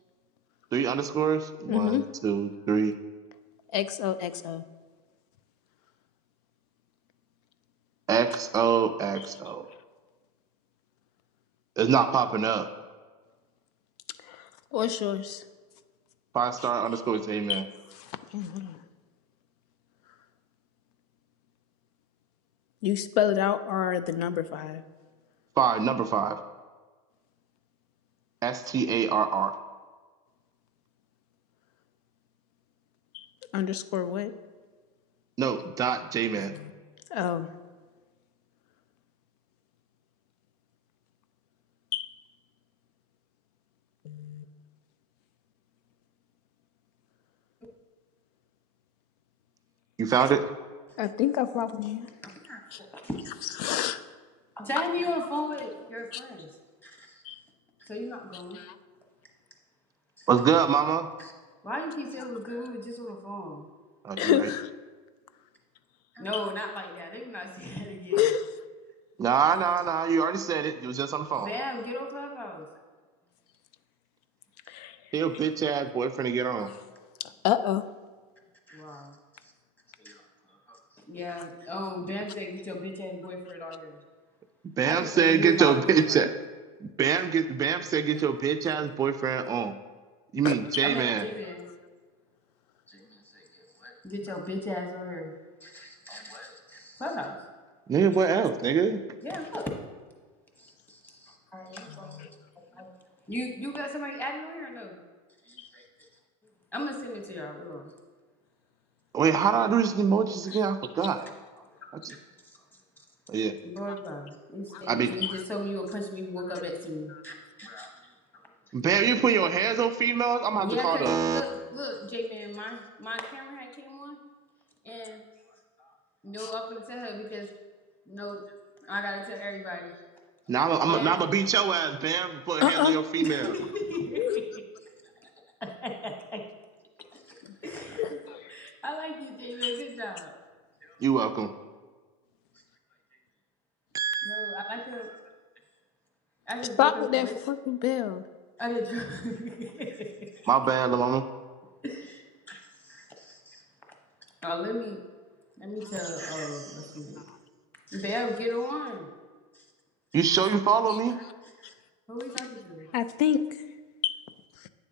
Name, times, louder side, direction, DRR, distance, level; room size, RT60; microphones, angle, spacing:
voice 1, 0.7-2.9 8.1-9.7 11.8-12.7 16.3-17.6 25.6-26.4 28.4-29.5 35.4-36.5 50.0-50.5 60.3-61.1 64.0-64.5 69.2-71.5 75.1-76.7 84.6-86.3 86.8-89.7 90.3-91.2 97.9-99.0 109.1-111.3 112.0-112.2 113.3-113.6 114.9-115.1 118.7-121.4 130.5-133.5 141.0-141.5 143.9-145.1 150.5-151.2 160.1-161.2, right 7 dB, 20° right, 9 dB, 0.3 m, -25 dB
voice 2, 1.7-2.0 3.7-4.6 14.3-15.4 17.5-17.6 17.9-18.8 22.8-24.8 33.1-33.3 33.5-34.3 36.5-36.7 37.1-37.5 41.9-42.1 44.0-44.4 51.0-52.1 52.7-52.8 53.6-54.0 56.1-56.2 57.3-57.4 58.5-58.7 64.2-64.7 66.3-66.4 68.1-68.4 74.7-75.0 77.4-77.8 90.4-90.8 101.9-102.3 105.6-105.7 110.5-110.6 114.7-114.8 115.2-115.4 126.4-126.5 132.6-132.9 134.2-134.4 138.0-138.5 139.6-139.7 146.8-148.2 160.9-161.0 162.4-162.5 162.9-163.4 164.0-164.2 164.6-164.7, left 11 dB, 80° left, 14 dB, 0.5 m, -28 dB
voice 3, 52.5-53.4 54.6-56.5 56.8-57.2 57.8-58.6 60.2-60.3 61.2-61.3 61.6-63.7 66.1-68.3 69.6-69.8 71.4-72.7 78.7-79.2 79.4-79.5 80.0-80.2 80.5-84.0 84.8-86.2 88.1-88.3 90.8-91.7 92.9-95.3 95.6-97.4 98.1-98.2 99.2-99.6 100.6-102.3 102.7-102.9 103.3-105.0 105.4-106.1 106.7-107.9 110.5-110.6 112.1-112.2 112.4-112.8 113.6-118.1 120.6-124.2 124.8-125.2 125.8-125.9 126.2-127.5 128.1-128.4 128.8-130.0 130.9-131.2 133.2-134.6 135.2-135.3 135.6-136.4 137.1-138.2 138.5-140.3 140.8-140.9 141.2-141.3 144.2-145.2 146.5-147.3 148.6-150.5 151.8-153.6 154.4-155.0 155.6-157.3 157.9-159.1 159.5-159.6 161.6-161.7 162.1-162.9, left 1 dB, 10° left, 1 dB, 1.1 m, -36 dB
9.0 x 7.0 x 2.8 m, 1.4 s
supercardioid pair, 135°, 20 cm